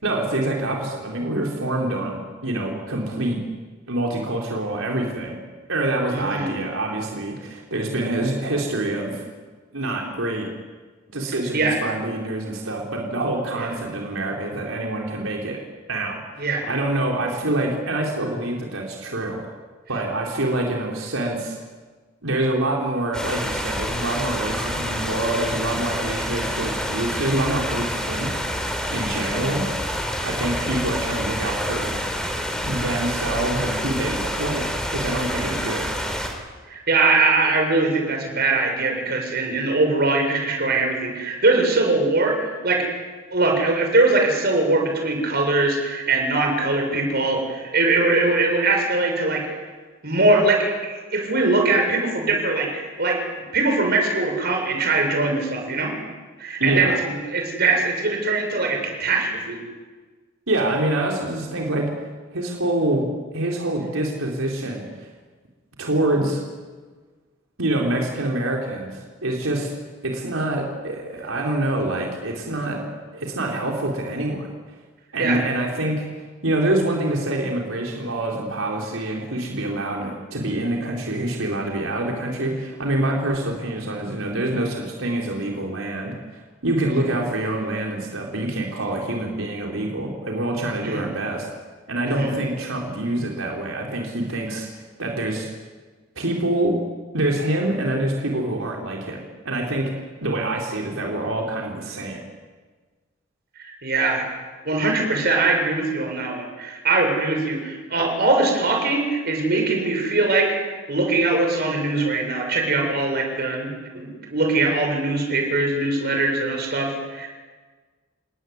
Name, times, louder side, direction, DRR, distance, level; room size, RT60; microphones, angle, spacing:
voice 1, 0.0-3.4 3.9-5.4 5.7-9.2 9.7-10.5 11.1-15.6 15.9-19.4 19.9-21.6 22.2-28.4 28.9-29.7 30.2-31.9 32.6-35.9 56.6-57.0 60.5-61.9 62.3-63.1 63.3-65.1 65.8-66.4 67.6-69.7 70.0-72.8 73.1-74.5 75.1-76.1 76.4-91.5 91.9-95.5 96.2-96.8 97.1-99.9 100.2-102.2, right 1 dB, 90° right, -1 dB, 4.4 m, -26 dB
voice 2, 6.1-6.5 11.5-11.8 13.6-13.7 16.4-16.7 29.3-29.5 35.4-35.6 36.7-42.4 42.6-42.9 43.3-49.4 50.0-55.9 56.4-59.6 75.2-75.4 86.9-87.1 90.8-91.0 92.1-92.3 103.6-104.3 104.7-110.5 110.9-117.3, right 3 dB, 50° right, 2 dB, 7.3 m, -21 dB
sound 1, 23.1-36.3, equal, 5° left, 4.7 m, -28 dB
30.0 x 19.0 x 9.8 m, 1.4 s
head